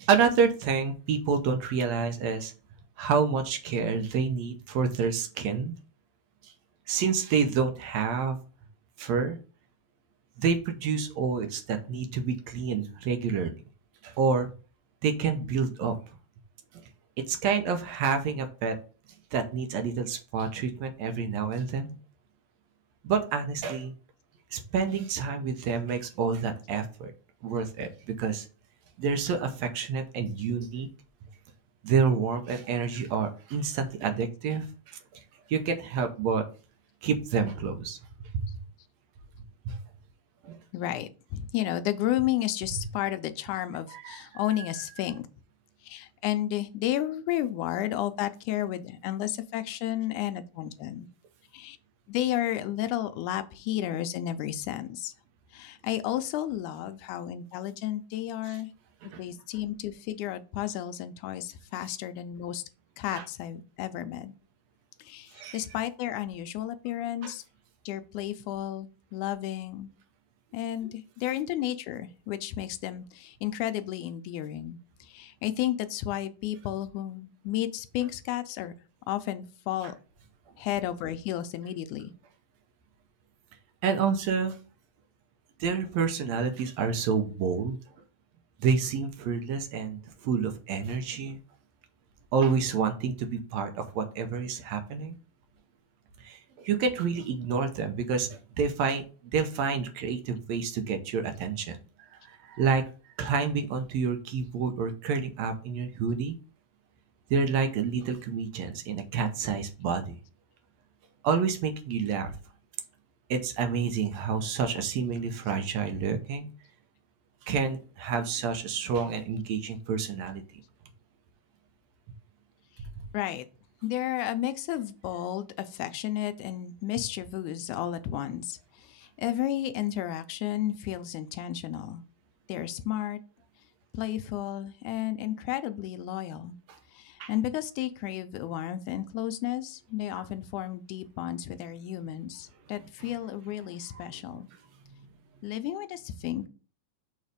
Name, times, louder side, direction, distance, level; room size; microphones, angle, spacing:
voice 1, 0.0-2.5 3.0-5.8 6.4-6.5 6.9-8.4 9.0-9.4 10.4-13.5 14.0-14.5 15.0-16.0 17.3-18.8 19.3-22.0 23.0-23.9 24.5-27.1 27.4-28.5 29.0-30.9 31.8-35.0 35.5-36.4 37.0-38.0 38.3-38.6 39.7-39.8 40.4-40.6 43.9-44.7 58.4-58.6 59.0-59.2 63.1-63.3 65.3-65.6 67.2-67.3 79.8-79.9 83.8-84.6 85.6-87.8 88.6-91.4 92.3-95.2 96.2-101.8 102.2-102.8 103.2-106.4 107.3-110.2 111.2-112.3 113.3-116.5 117.5-120.4 123.0-123.1 136.7-136.8 137.2-137.3 142.8-143.1 143.9-144.4, right 5 dB, 75° right, 1.9 m, -28 dB
voice 2, 40.7-45.3 45.9-51.1 51.5-51.8 52.1-55.1 55.5-58.7 59.2-62.6 63.0-64.3 65.1-67.4 67.9-69.9 70.5-74.8 75.1-78.7 79.1-79.9 80.6-82.1 123.1-123.5 123.8-128.6 128.9-132.0 132.5-133.2 133.9-136.6 137.0-144.5 145.4-146.5, left 13 dB, 85° left, 2.1 m, -32 dB
6.7 x 3.2 x 5.0 m
omnidirectional pair, 3.4 m